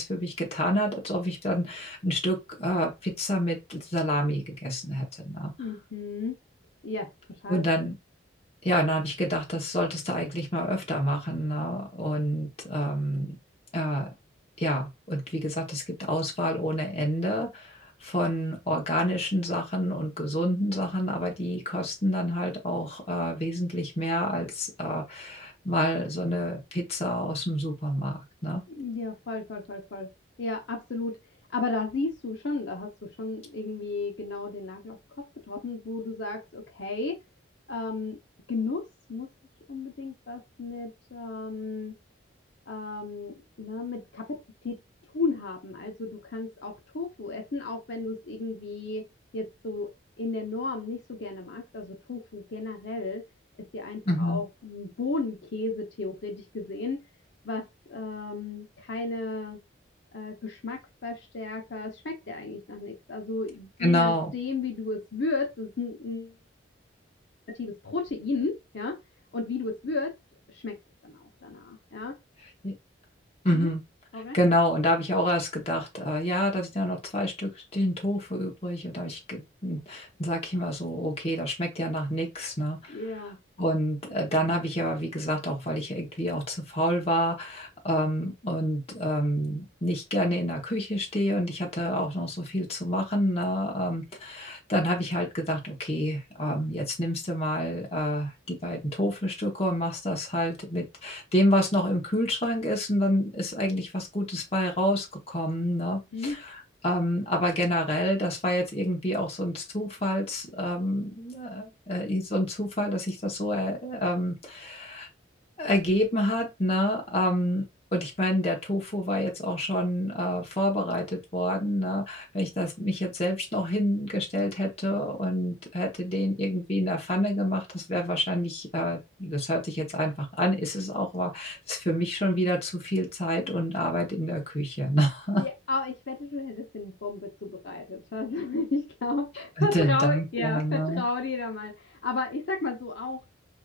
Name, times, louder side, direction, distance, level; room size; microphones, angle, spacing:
voice 1, 0.0-5.5 7.5-7.9 8.6-13.4 13.7-14.1 14.6-28.6 54.1-54.4 63.8-64.3 72.6-72.7 73.4-73.8 74.3-83.0 83.6-106.6 106.8-115.1 115.6-117.6 117.9-135.4 139.6-141.0, equal, 30° left, 0.9 m, -28 dB
voice 2, 5.6-6.3 6.8-7.1 7.4-7.6 28.8-30.1 30.4-31.2 31.5-37.2 37.7-38.2 38.5-39.3 39.7-41.9 42.7-44.8 45.1-49.0 49.3-49.9 50.2-53.2 53.7-57.0 57.4-59.6 60.1-66.3 67.5-69.0 69.3-70.1 70.5-70.7 71.0-72.1 73.5-73.7 74.1-74.4 82.9-83.4 106.1-106.4 133.5-133.6 135.3-143.2, left 3 dB, 65° left, 0.7 m, -33 dB
4.5 x 2.4 x 2.3 m
head